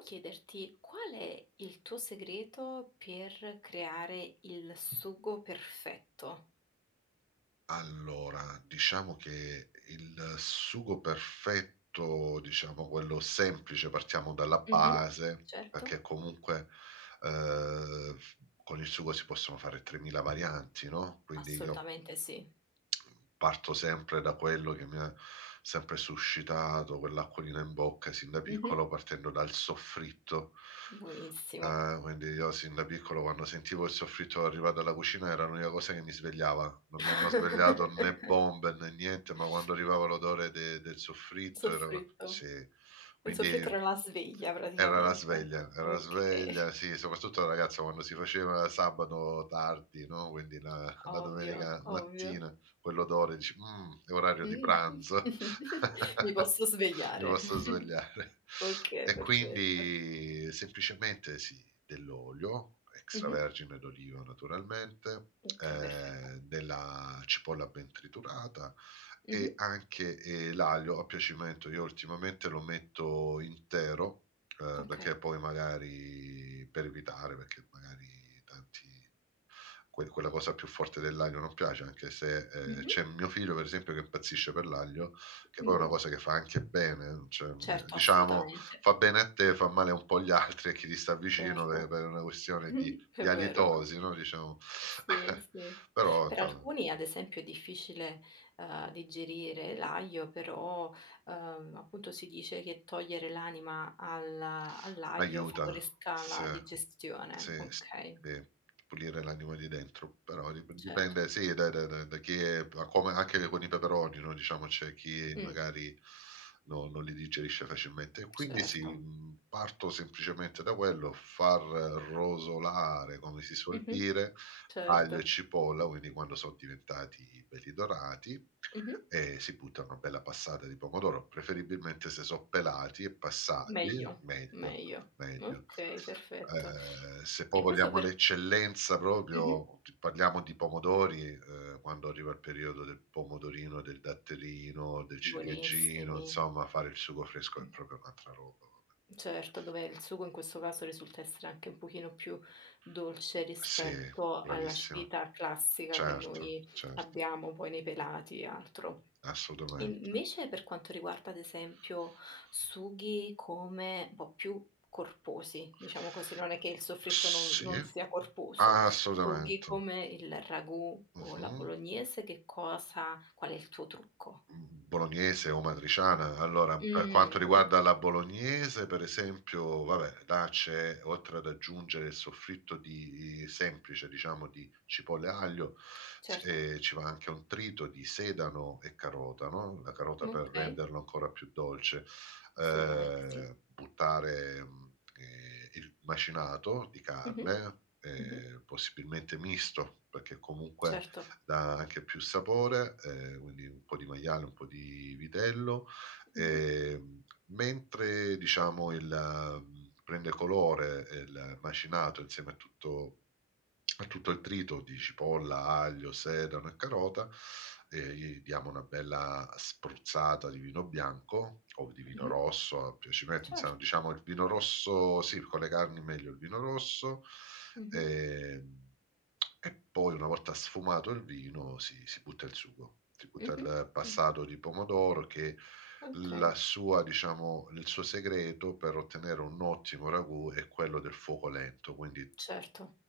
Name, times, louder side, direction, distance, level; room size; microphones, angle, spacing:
voice 1, 0.0-6.4 14.7-15.0 15.5-15.9 21.3-22.5 28.5-28.8 30.9-31.7 37.0-38.3 39.3-39.7 41.5-42.4 43.2-45.4 45.8-46.0 46.3-46.6 51.1-52.4 54.4-55.0 55.2-57.7 58.6-59.6 63.1-63.4 65.4-66.1 69.3-69.5 74.7-75.1 82.7-82.9 85.6-85.9 87.6-88.6 91.4-91.9 92.7-93.6 94.9-95.7 96.0-108.2 110.8-111.0 115.3-115.6 118.4-118.9 123.7-124.0 124.7-125.2 128.7-129.0 133.7-134.2 134.5-135.0 135.4-137.0 137.7-138.1 139.3-139.6 145.2-146.3 147.6-147.7 149.2-159.0 159.8-164.6 164.9-169.0 169.2-174.4 176.8-177.6 186.2-186.4 190.2-190.7 192.7-193.4 197.2-197.5 198.2-198.4 200.8-201.2 206.3-206.6 222.1-222.4 223.5-223.6 227.8-228.0 233.4-233.7 234.0-234.1 236.0-236.5 242.4-242.9, left 2 dB, 20° left, 0.6 m, -40 dB
voice 2, 7.7-11.6 11.9-15.4 15.7-18.3 18.7-21.8 22.9-23.0 23.4-31.3 31.6-42.0 42.3-43.7 44.8-52.5 52.8-55.8 57.2-58.8 59.2-61.6 61.9-62.6 62.9-65.2 65.6-67.9 68.1-74.1 74.6-78.2 78.5-78.9 79.5-92.9 93.2-95.4 95.6-96.5 104.8-104.9 105.2-105.8 106.2-106.6 107.4-107.8 108.2-108.4 108.9-128.8 129.1-134.7 135.2-135.6 136.0-136.1 136.4-139.6 140.0-148.5 153.6-154.1 154.4-155.0 155.9-156.3 156.8-157.0 159.2-159.9 166.0-166.4 167.1-167.8 168.6-169.5 171.2-171.7 174.5-194.9 195.2-197.7 198.0-201.0 201.5-207.2 207.5-213.1 214.0-221.5 221.8-228.8 229.4-229.5 229.9-232.9 233.4-242.3, right 6 dB, 85° right, 0.5 m, -35 dB
5.0 x 2.4 x 2.8 m
head